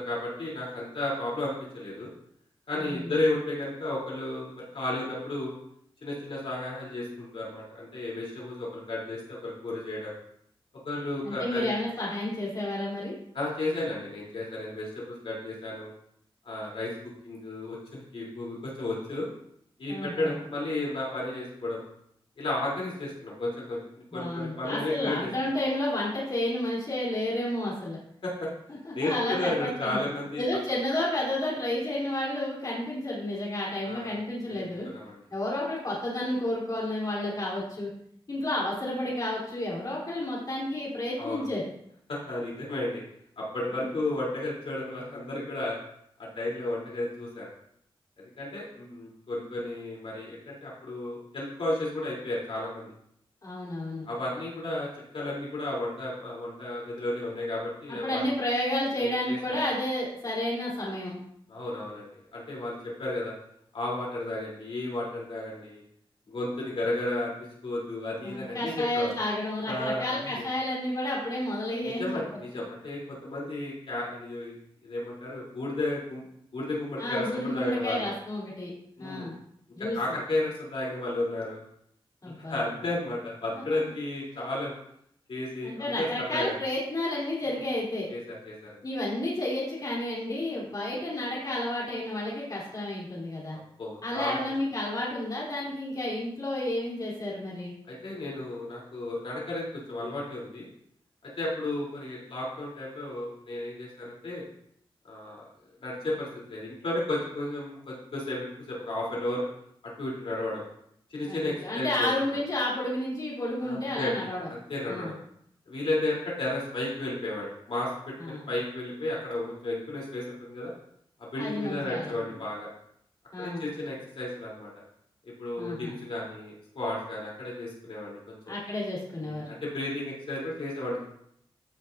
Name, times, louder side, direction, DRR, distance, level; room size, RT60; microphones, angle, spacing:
voice 1, 0.0-2.1 2.7-5.5 6.0-10.1 10.8-11.7 13.3-15.9 16.4-16.9 17.2-19.3 19.8-21.8 22.4-23.8 24.1-25.3 28.2-28.5 28.9-30.4 33.8-34.1 34.5-35.2 41.2-41.5 42.1-43.0 43.4-45.8 46.2-47.5 48.4-52.9 54.1-54.9 55.1-58.2 59.0-59.6 61.5-63.3 63.7-65.8 66.3-67.3 67.6-69.1 69.7-70.2 71.8-74.6 74.8-76.3 76.5-78.1 79.0-79.3 79.9-81.6 82.2-84.8 85.3-86.5 87.4-87.6 88.1-88.8 93.8-94.4 97.9-100.7 101.2-104.4 105.0-105.4 105.8-109.4 110.0-110.6 111.1-112.1 113.6-114.2 114.5-115.2 115.7-120.7 121.2-122.7 123.4-124.7 125.4-128.4 129.2-131.0, left 2 dB, 70° left, -5 dB, 3.6 m, -33 dB
voice 2, 2.8-3.1 11.2-13.1 19.9-20.3 24.1-28.0 28.7-30.0 30.4-34.9 35.3-37.9 38.3-41.6 53.4-54.1 57.9-61.1 68.2-72.2 77.0-78.7 79.0-79.3 79.7-80.0 82.2-82.6 85.6-88.1 88.8-93.6 94.0-97.7 111.3-114.5 114.9-115.1 118.2-118.5 121.4-122.1 123.3-123.6 125.6-126.0 128.5-129.5, left 1 dB, 45° left, -6 dB, 3.7 m, -31 dB
15.5 x 6.4 x 2.7 m, 0.71 s
wide cardioid pair, 110°, 10 cm